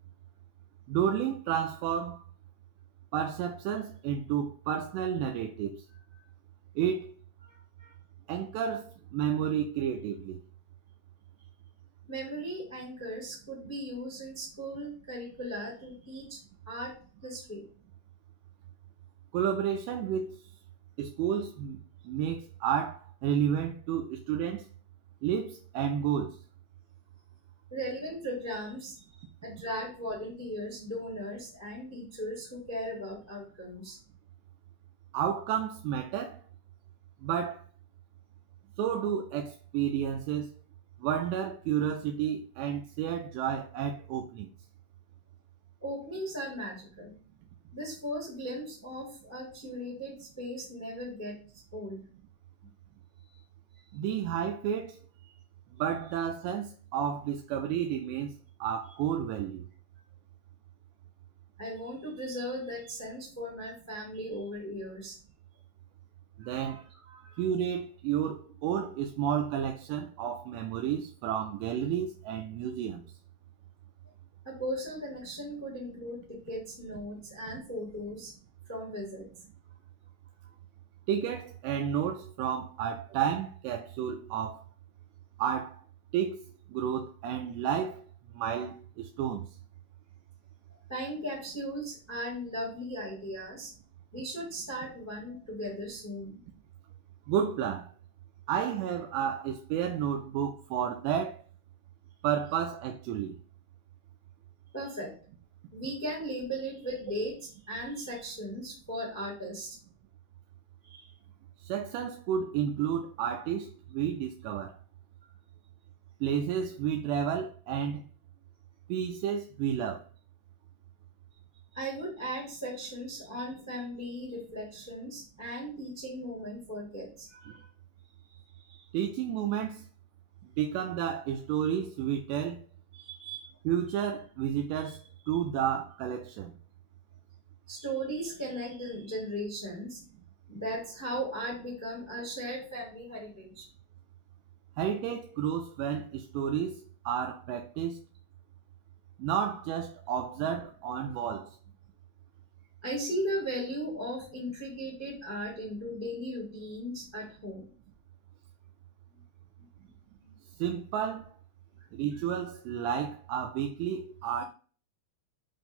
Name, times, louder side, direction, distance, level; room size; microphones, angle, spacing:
voice 1, 0.9-2.2 3.1-5.7 6.8-7.1 8.3-8.8 9.1-10.4 19.3-20.4 21.0-21.8 22.1-24.7 25.2-26.4 35.1-36.4 37.2-37.6 38.8-40.5 41.0-44.5 53.9-55.0 55.8-58.4 58.6-59.7 66.5-66.8 67.4-73.1 81.1-84.6 85.4-85.8 86.1-86.4 86.7-88.0 88.4-89.4 97.3-97.9 98.5-101.4 102.2-103.3 111.6-114.8 116.2-118.0 118.9-120.0 128.9-129.8 130.6-132.6 133.7-135.0 135.3-136.6 144.8-146.8 147.1-148.0 149.2-151.5 160.6-161.3 161.9-164.4, right 9 dB, 85° right, 2.5 m, -31 dB
voice 2, 7.4-7.9 12.1-16.4 16.6-16.9 17.2-17.6 27.7-34.0 45.8-47.2 47.7-51.3 51.7-52.0 53.7-53.9 61.6-65.2 66.4-67.4 74.4-78.3 78.7-79.3 90.7-93.7 94.1-96.4 104.7-105.1 105.7-109.8 110.8-111.1 121.7-127.7 128.2-128.8 132.9-133.5 133.9-134.1 137.7-140.0 140.5-143.7 152.8-157.7 159.6-159.7 160.2-160.3, equal, 20° left, 0.4 m, -37 dB
7.7 x 2.6 x 5.2 m
omnidirectional pair, 5.4 m